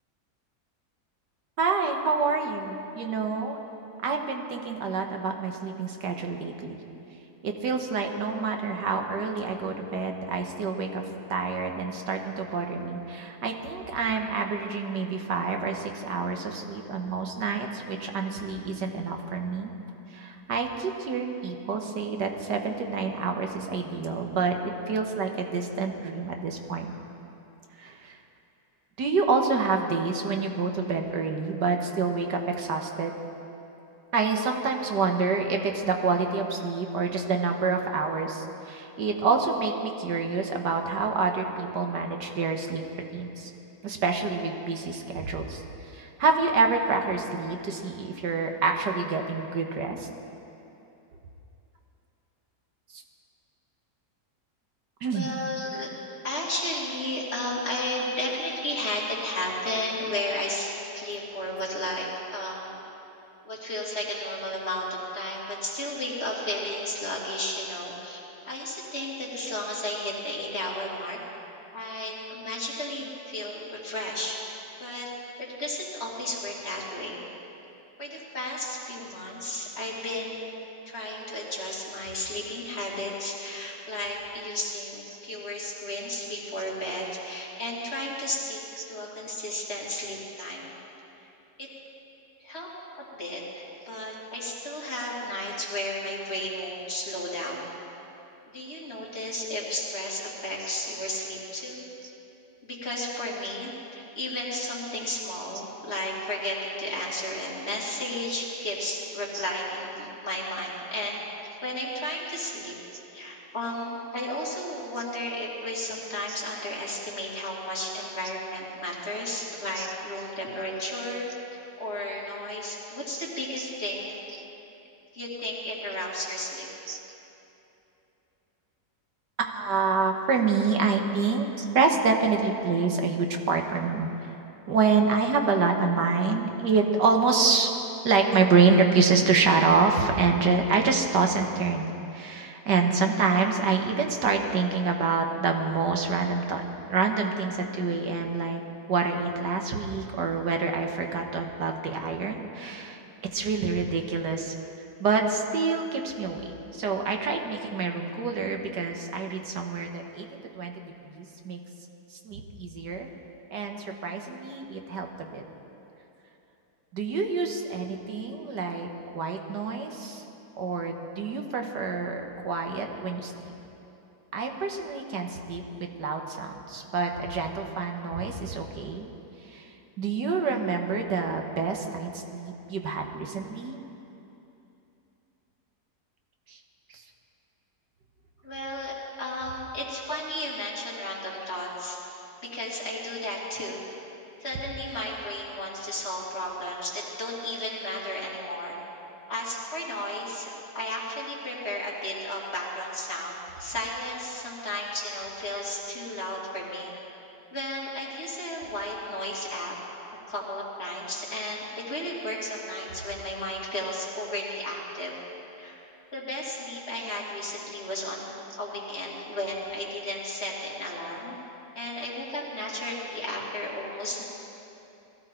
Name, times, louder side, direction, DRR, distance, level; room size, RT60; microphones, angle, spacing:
voice 1, 1.6-3.6 4.0-6.8 7.4-11.0 11.3-19.7 20.1-24.6 24.9-26.9 27.8-28.2 29.0-33.2 34.1-42.8 43.1-43.5 43.8-45.6 45.9-50.1 52.9-53.0 55.0-55.3 88.8-88.9 100.6-100.7 108.8-108.9 109.3-109.5 115.0-115.1 119.8-119.9 121.1-121.2 123.1-123.2 123.6-124.0 126.9-127.0 129.4-134.1 134.7-137.7 138.0-146.6 146.9-148.6 148.9-153.0 153.3-154.5 155.0-161.6 162.3-163.1 163.5-165.4 166.9-168.9 169.1-170.2 170.6-173.5 174.3-179.1 179.5-179.6 180.0-183.8 186.5-186.6 186.9-187.0, right 4 dB, 90° right, 4 dB, 1.8 m, -27 dB
voice 2, 55.1-55.9 56.2-62.8 63.4-71.2 71.7-74.4 74.8-75.1 75.4-77.2 78.0-80.4 80.8-88.6 88.9-90.7 91.6-91.7 92.4-92.7 93.0-97.7 98.5-101.9 102.6-111.2 111.6-112.7 113.1-124.2 125.1-126.7 188.4-188.9 189.2-192.0 192.4-193.8 194.4-198.8 199.3-206.9 207.5-209.8 210.3-215.2 215.6-215.8 216.1-218.3 218.6-221.4 221.8-224.2, left 1 dB, 40° left, -4 dB, 2.8 m, -33 dB
20.5 x 15.0 x 4.5 m, 2.9 s
omnidirectional pair, 1.8 m